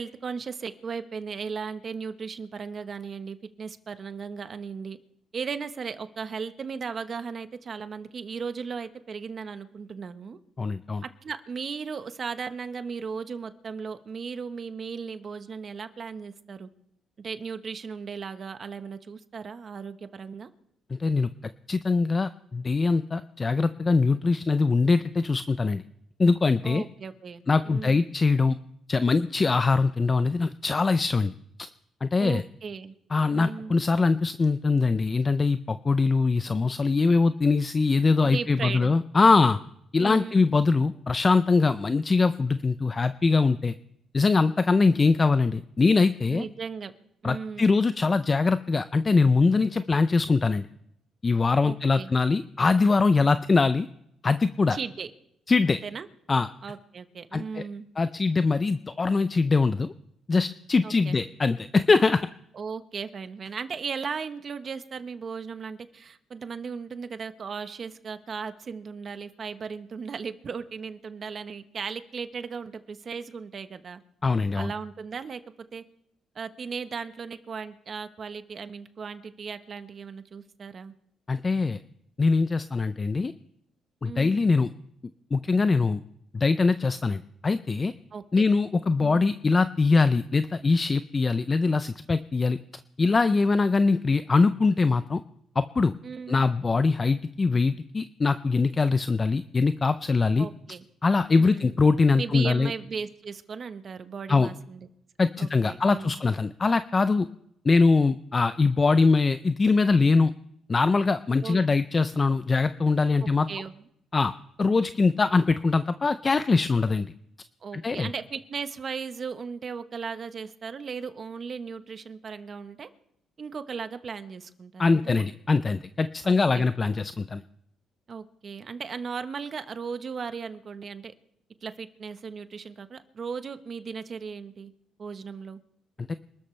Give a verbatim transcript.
Health conscious ఎక్కువైపోయింది. ఎలా అంటే న్యూట్రిషన్ పరంగా గానియండి, ఫిట్‌నెస్ పరంగా గానియండి, ఏదైనా సరే ఒక హెల్త్ మీద అవగాహన అయితే చాలా మందికి ఈ రోజుల్లో అయితే పెరిగిందని అనుకుంటున్నాను. అవునండి. అవును. అట్లా మీరు సాధారణంగా మీ రోజు మొత్తంలో మీరు మీ మీల్‌ని, భోజనాన్ని ఎలా ప్లాన్ జేస్తారు? అంటే న్యూట్రిషన్ ఉండేలాగా అలా ఏమైనా చూస్తారా ఆరోగ్యపరంగా? అంటే నేను ఖచ్చితంగా డే అంతా జాగ్రత్తగా న్యూట్రిషన్ అది ఉండేటట్టే చూసుకుంటానండి. ఎందుకు అంటే ఓకే. ఓకే. నాకు హ్మ్. డైట్ చేయడం, చ మంచి ఆహారం తినడం అనేది నాకు చాలా ఇష్టమండి. అంటే ఓకే. ఆహ్, నాకు హ్మ్. కొన్ని సార్లు అనిపిస్తూ ఉంటుందండి. ఏంటంటే ఈ పకోడీలు, ఈ సమోసాలు ఏవేవో తినేసి ఏదేదో డీప్ అయిపోయే ఫ్రైడ్. బదులు ఆ! హ్మ్. ఇలాంటివి బదులు ప్రశాంతంగా మంచిగా ఫుడ్ తింటూ హ్యాపీగా ఉంటే నిజంగా అంతకన్నా ఇంకేం కావాలండి. నేనైతే నిజంగా. హ్మ్. ప్రతిరోజు చాలా జాగ్రత్తగా అంటే నేను ముందు నుంచే ప్లాన్ చేసుకుంటానండి. ఈ వారమంతా ఇలా ఓకే. తినాలి. ఆదివారం ఎలా తినాలి? అది కూడా చీట్ డే చీట్ డే. అంతేనా? ఆ! ఓకే. ఓకే. అంటే హ్మ్. ఆ చీట్ డే మరీ దారుణమైన చీట్ డే ఉండదు. Just cheat cheat okay. Day అంతే. ఓకే. ఫైన్. ఫైన్. అంటే ఎలా ఇంక్లూడ్ చేస్తారు మీ భోజనంలో? అంటే కొంతమంది ఉంటుంది కదా! కాషియస్‌గా కార్బ్స్ ఇంతుండాలి, ఫైబర్ ఇంతుండాలి, ప్రోటీన్ ఇంతుండాలని కాలిక్యులేటెడ్‌గా ఉంటాయి. ప్రిసైజ్‌గా ఉంటాయి కదా! అవునండి. అవును. అలా ఉంటుందా? లేకపోతే ఆహ్, తినే దాంట్లోనే క్వాన్ ఆహ్, క్వాలిటీ ఐ మీన్ క్వాంటిటీ అట్లాంటియేమన్నా చూస్తారా? అంటే నేనేం చేస్తానంటే అండి, హ్మ్. డైలీ నేను ము ముఖ్యంగా నేను డైట్ అనేది చేస్తానండి. అయితే ఓకే. నేను ఒక హ్మ్. బాడీ ఇలా తీయాలి, లేదా ఈ షేప్ తీయాలి, లేదా ఇలా సిక్స్ ప్యాక్ తీయాలి. ఇలా ఏమైనా గాని నేను క్రియ అనుకుంటే మాత్రం అప్పుడు హ్మ్. నా బాడీ హైట్‌కి, వెయిట్‌కి నాకు ఎన్ని క్యాలరీస్ ఉండాలి, ఎన్ని కార్బ్స్ ఎళ్ళాలి, ఓకే. అలా హ్మ్. ఎవ్రీథింగ్ ప్రోటీన్ మీ ఎంత ఉండాలి. బీఎంఐ బేస్ చేసుకొని అంటారు. బాడీ అవును. Mass index. ఖచ్చితంగా. ఓకే. అలా హ్మ్. చూసుకునేదండి. అలా కాదు నేను ఆహ్, ఈ బాడీ మే దీని మీద లేను. నార్మల్‌గా మంచిగా ఓహ్! డైట్ చేస్తున్నాను. జాగ్రత్తగా ఉండాలి అంటే ఓకే. మాత్రం ఆ! రోజుకింత అని పెట్టుకుంటాను తప్ప కాలిక్యులేషన్ ఉండదండి. అంటే ఓకే. అంటే ఫిట్‌నెస్ వైస్ ఉంటే ఒకలాగా చేస్తారు. లేదు ఓన్లీ న్యూట్రిషన్ పరంగా ఉంటే ఇంకొకలాగా ప్లాన్ జేసుకుంటారు. అంతేనా? అంతేనండి. అంతే అంతే. ఖచ్చితంగా ఓకే. అలాగనే ప్లాన్ చేసుకుంటాను. ఓకే. అంటే ఆహ్, నార్మల్‌గా రోజువారీ అనుకోండి. అంటే ఇట్లా ఫిట్‌నెస్, న్యూట్రిషన్ కాకుండా రోజు మీ దినచర్య ఏంటి భోజనంలో? అంటే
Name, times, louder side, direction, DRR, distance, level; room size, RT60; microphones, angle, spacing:
voice 1, 0.0-5.0 5.3-10.4 11.0-16.7 17.2-20.5 26.6-28.1 32.2-32.9 33.3-33.7 38.2-38.9 40.0-40.5 46.3-46.9 47.2-47.8 51.6-52.1 54.7-55.1 55.7-56.1 56.6-57.8 60.8-61.2 62.5-74.0 74.5-75.8 76.3-80.9 84.0-84.5 88.1-88.5 89.0-89.3 96.0-96.4 100.4-100.8 101.3-101.7 102.1-104.9 105.4-106.2 111.4-111.6 113.2-113.8 117.6-122.9 123.4-125.2 126.2-126.6 128.1-131.1 131.6-134.7 135.0-135.6, right 5 dB, 45° right, 10 dB, 1.1 m, -36 dB
voice 2, 10.6-11.0 20.9-21.3 21.7-25.8 26.2-26.8 27.5-28.6 28.9-31.3 32.0-32.4 33.1-39.6 39.9-43.7 44.1-46.5 47.2-50.7 51.2-53.9 54.2-54.8 55.5-55.8 56.3-56.5 57.3-57.6 58.0-59.9 60.3-62.3 74.2-74.7 81.3-81.8 82.2-83.3 84.0-84.7 85.3-86.0 86.3-87.9 88.3-92.6 93.0-95.2 95.6-95.9 96.3-100.5 101.0-102.7 104.3-104.5 105.2-107.3 107.6-110.3 110.7-113.5 114.1-114.3 114.6-117.1 117.8-118.1 124.8-127.4 136.1-136.2, left 4 dB, 30° left, 12 dB, 0.5 m, -22 dB
27.0 x 13.0 x 3.3 m, 0.74 s
cardioid pair, 90°, 0 cm